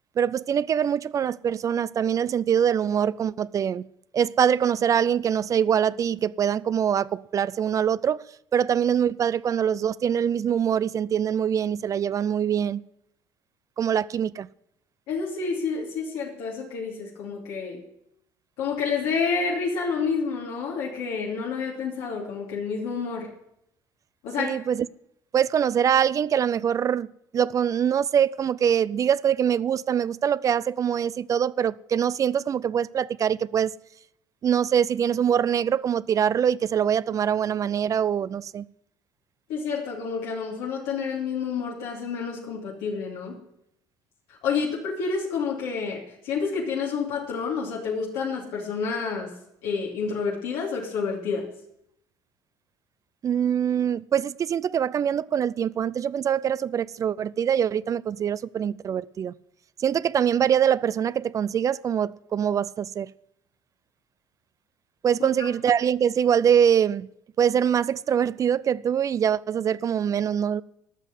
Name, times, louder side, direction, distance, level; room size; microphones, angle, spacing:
voice 1, 0.2-3.9 4.1-8.2 8.5-12.8 13.8-14.5 24.4-24.9 25.3-27.1 27.3-33.7 34.4-38.7 53.2-59.3 59.8-63.1 65.0-67.1 67.4-70.6, right 8 dB, 40° right, 0.4 m, -24 dB
voice 2, 15.1-17.8 18.6-23.3 24.2-24.6 39.5-43.4 44.3-49.3 49.6-51.5, left 5 dB, 85° left, 2.8 m, -29 dB
13.0 x 6.3 x 9.5 m
supercardioid pair, 90°, 8 cm